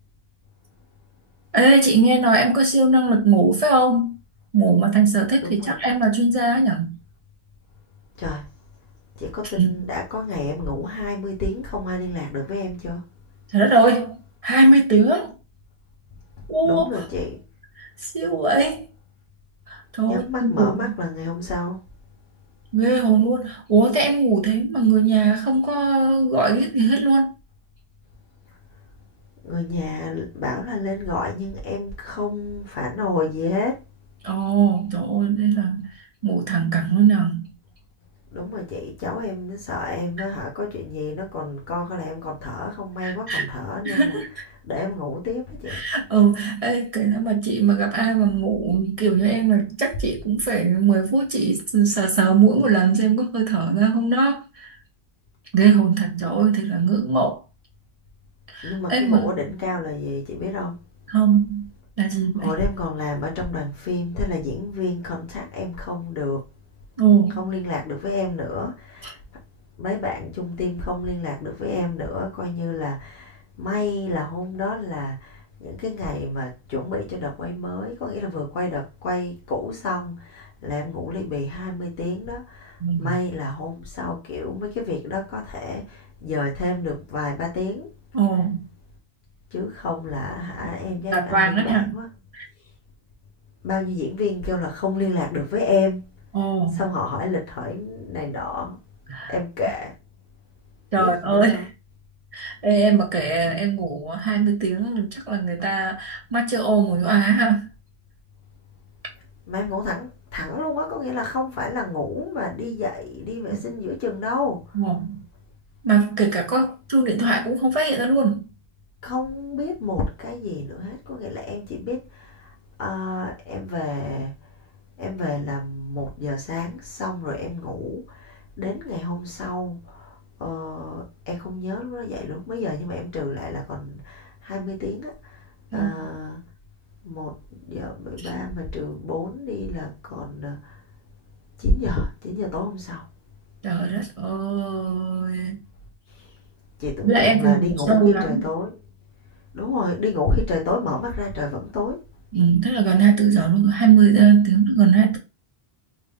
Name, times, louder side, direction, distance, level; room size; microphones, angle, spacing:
voice 1, 1.5-4.2 4.5-6.9 9.6-9.9 13.5-15.3 16.5-17.0 17.8-18.8 19.7-20.9 22.7-27.3 34.2-35.9 36.2-37.5 43.0-43.5 43.8-44.3 45.7-54.8 55.5-57.4 58.5-59.4 61.1-61.7 62.0-62.5 67.0-67.5 69.0-69.1 82.8-83.1 88.1-88.7 91.1-91.9 92.3-92.4 96.3-96.8 99.1-99.3 100.9-101.7 102.3-107.7 114.7-115.2 115.8-118.5 135.7-136.1 143.6-145.6 147.0-148.4 152.3-155.2, right 5 dB, 45° right, 0.6 m, -19 dB
voice 2, 5.4-6.0 8.2-8.5 9.2-13.0 16.6-17.4 20.1-21.8 29.4-33.8 38.3-44.2 44.7-45.8 58.6-60.8 62.4-66.5 67.4-69.2 69.8-87.9 89.5-92.1 93.6-96.0 96.7-98.8 99.3-99.9 101.0-101.7 109.5-114.8 119.0-124.3 125.0-135.4 135.7-136.4 137.0-137.4 137.7-140.8 141.6-143.1 146.1-146.3 146.8-148.7 149.5-152.0, left 3 dB, 75° left, 1.0 m, -28 dB
3.8 x 2.0 x 3.4 m
omnidirectional pair, 1.0 m